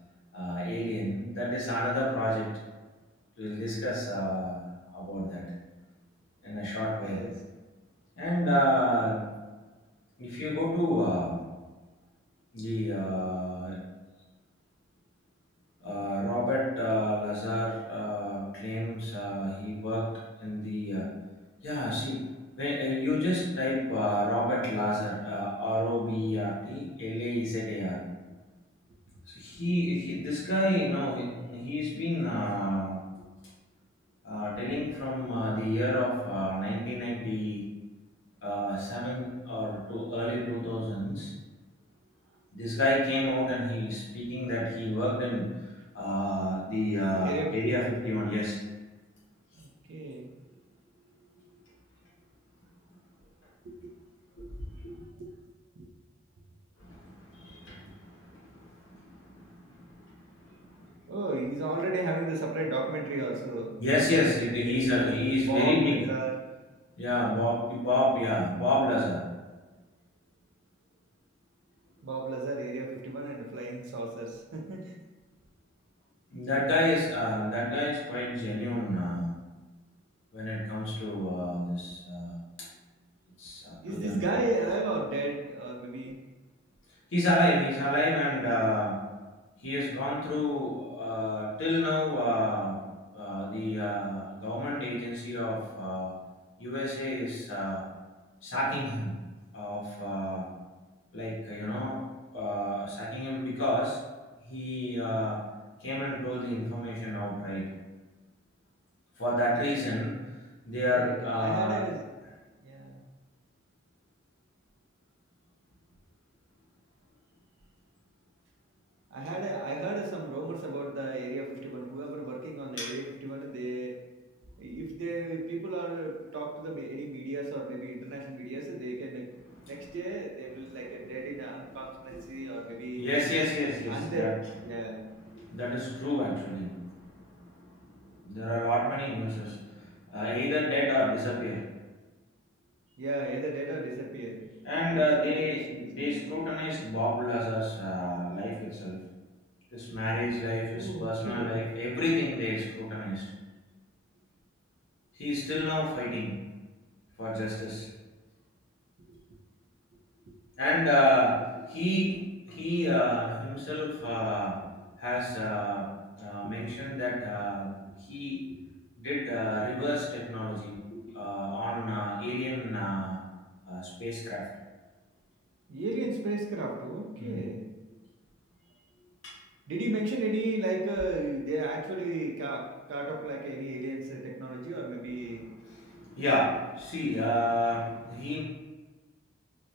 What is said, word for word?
uh, Alien. That is another project. We'll discuss uh, about that in a short while. And uh, if you go to uh, the uh, uh, Robert uh, Lazar uh, claims uh, he worked in the uh, yeah. See, when uh, you just type uh, Robert Lazar, uh, R O B E R T L A Z A R. So he, he this guy, you know, he, he's been uh, uh, telling from uh, the year of uh, nineteen ninety-seven or to early two thousands. This guy came out and he's speaking that he worked in uh, the uh, Area Area fifty-one. fifty-one. Yes, Okay. Oh, he's already having the separate documentary also. yes, yes. it- He's a, he is very Bob big. Lazar. Yeah, Bob, Bob, yeah, Bob Lazar. Bob Lazar, Area fifty-one, and Flying Saucers. That guy is uh, that guy is quite genuine uh, when it comes to uh, this. Uh, it's uh, to Is this them. guy alive or dead? Or maybe. He's alive. He's alive, and uh, he has gone through uh, till now. Uh, uh, the uh, government agency of uh, U S A is uh, sacking him of uh, like you know uh, sacking him because he uh, came and told the information outright. For that reason, they are. Okay, I had Uh, a. Yeah. I had a, I heard some rumors about the Area fifty-one. Whoever working on the Area fifty-one, they if they people are talk to the me- any medias or maybe international medias, they can next day they will like a dead in unconsciously or maybe yes, yes, yes, yes. and That yeah. that is true actually. There are lot many newses, uh, either dead or disappear, Yeah, either dead or disappear. and It's uh, very they they misleading. scrutinized Bob Lazar's uh, life itself, his marriage life, his Oh, personal okay. life, everything they scrutinized. He is still now fighting for justice, and uh, he he uh, himself uh, has uh, uh, mentioned that uh, he did uh, reverse technology uh, on uh, alien uh, uh, spacecraft. Alien spacecraft. Mm. Okay. Did he mention any like uh, they actually ca- caught up like any aliens uh, technology or maybe? Yeah, see, uh, he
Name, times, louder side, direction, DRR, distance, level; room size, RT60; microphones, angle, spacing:
voice 1, 0.3-2.5 3.4-4.6 4.9-5.4 6.4-7.2 8.2-9.3 10.2-11.4 12.5-13.8 15.8-20.1 20.4-21.0 21.6-22.2 22.6-28.0 29.3-33.0 34.2-37.6 38.4-41.3 42.5-45.5 45.9-48.6 54.4-54.5 56.8-60.0 63.8-66.0 67.0-69.2 76.3-79.3 80.3-82.4 83.4-84.2 87.1-89.0 89.6-92.8 93.1-96.1 96.6-97.8 98.4-99.1 99.5-100.4 101.1-102.0 102.3-104.0 104.5-105.4 105.8-107.6 109.2-110.1 110.6-111.8 122.8-122.9 129.6-129.7 132.1-132.4 133.0-134.3 135.4-137.6 138.0-141.6 144.6-149.0 149.7-153.2 155.2-156.4 157.2-157.9 160.6-162.2 162.5-164.6 165.0-165.9 166.2-167.8 168.1-168.4 169.0-173.2 173.7-174.4 177.2-177.4 179.2-179.3 185.6-188.4, left 1 dB, 75° left, -6 dB, 0.7 m, -30 dB
voice 2, 7.0-7.4 47.2-48.0 49.6-50.3 51.2-51.4 53.6-53.7 54.9-55.3 55.8-55.9 57.5-57.6 61.1-66.4 72.0-75.0 83.8-86.2 110.9-112.0 112.6-113.0 119.1-124.0 124.6-129.3 129.6-133.0 133.9-134.3 134.6-135.0 143.0-144.5 144.9-146.3 149.9-150.0 150.7-151.6 159.1-159.2 166.6-166.7 175.7-177.6 179.0-179.1 179.7-185.5, right 2 dB, 70° right, 1 dB, 0.3 m, -34 dB
2.2 x 2.1 x 2.7 m, 1.2 s
head